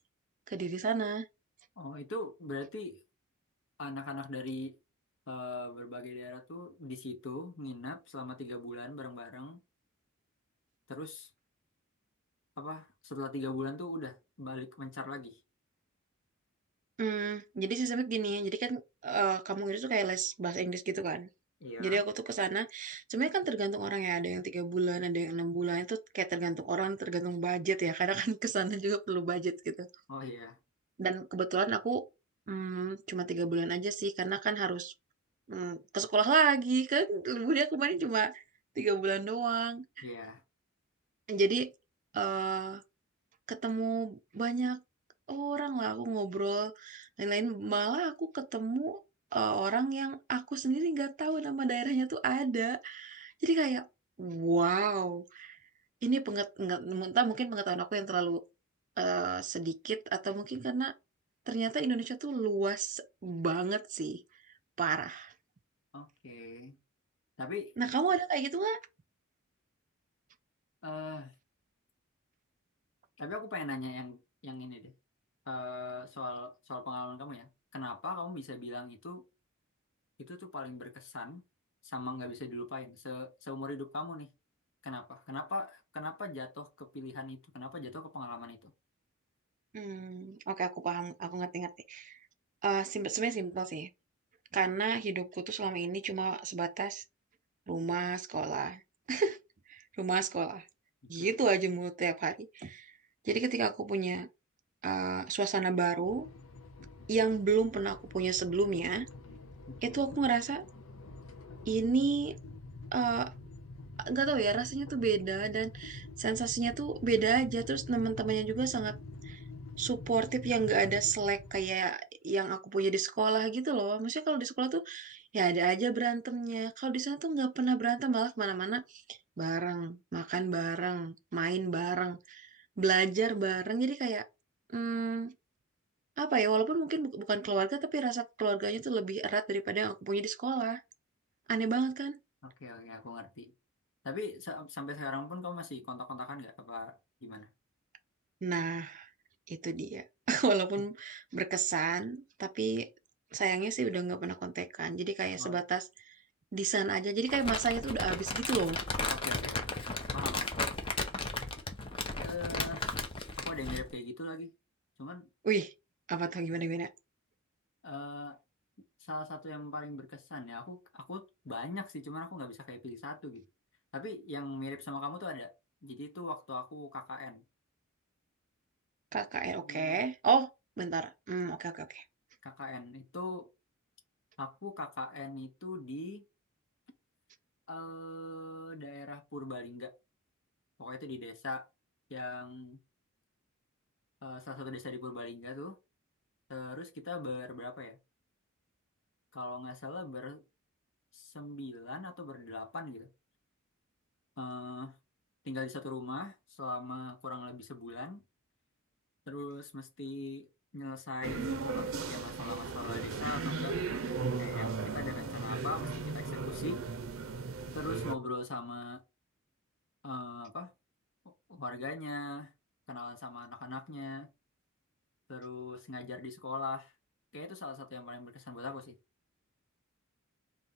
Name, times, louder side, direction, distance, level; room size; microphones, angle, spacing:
voice 1, 0.5-1.3 17.0-21.3 21.8-29.9 31.0-32.0 32.5-34.9 35.5-38.4 38.8-40.0 41.3-41.7 42.1-42.8 43.5-44.8 45.3-49.0 49.3-53.9 54.2-55.6 56.0-58.4 59.0-60.9 61.5-64.2 64.8-65.3 67.8-68.8 89.7-92.2 92.6-93.9 94.5-97.0 97.7-98.8 99.1-99.4 99.7-100.7 101.1-102.9 103.2-104.3 104.8-106.3 107.1-109.1 109.8-110.7 111.7-112.4 112.9-113.3 114.0-118.9 119.2-119.4 119.8-128.8 129.4-132.5 132.8-134.3 134.7-135.3 136.2-140.8 141.5-142.2 148.4-149.1 149.5-152.9 153.3-155.8 156.5-158.8 165.4-165.7 166.1-166.9 179.1-180.5 180.8-182.0, right 5 dB, 40° right, 0.4 m, -31 dB
voice 2, 1.8-3.0 3.8-4.7 5.3-9.6 10.9-11.3 12.6-15.3 21.6-22.0 30.1-30.6 40.0-40.4 65.9-66.8 67.4-67.7 70.8-71.3 73.2-74.9 75.5-79.2 80.2-81.4 81.8-84.3 84.8-88.7 101.2-101.4 109.8-110.2 142.4-143.5 144.0-146.9 147.2-147.5 155.4-155.6 159.1-159.6 160.1-160.5 162.2-162.9 163.4-164.5 165.0-165.3 167.8-168.4 169.0-173.4 173.9-175.5 175.8-177.4 179.6-180.0 182.4-183.5 184.4-186.2 187.7-189.9 190.8-191.7 192.1-192.8 194.2-195.8 196.5-198.0 199.3-200.4 201.1-203.1 204.4-204.9 205.4-208.2 209.3-210.5 210.7-213.8 214.4-216.8 217.7-219.0 220.0-220.7 221.2-222.5 222.9-224.3 225.3-226.9 227.3-228.9, left 2 dB, 65° left, 1.0 m, -40 dB
sound 1, 106.0-121.7, left 3 dB, 90° left, 0.8 m, -47 dB
Crumpling crinkling, 157.3-163.9, left 3 dB, 25° left, 0.7 m, -35 dB
sound 2, 211.2-218.2, right 4 dB, 85° right, 0.6 m, -36 dB
4.1 x 2.7 x 3.7 m
head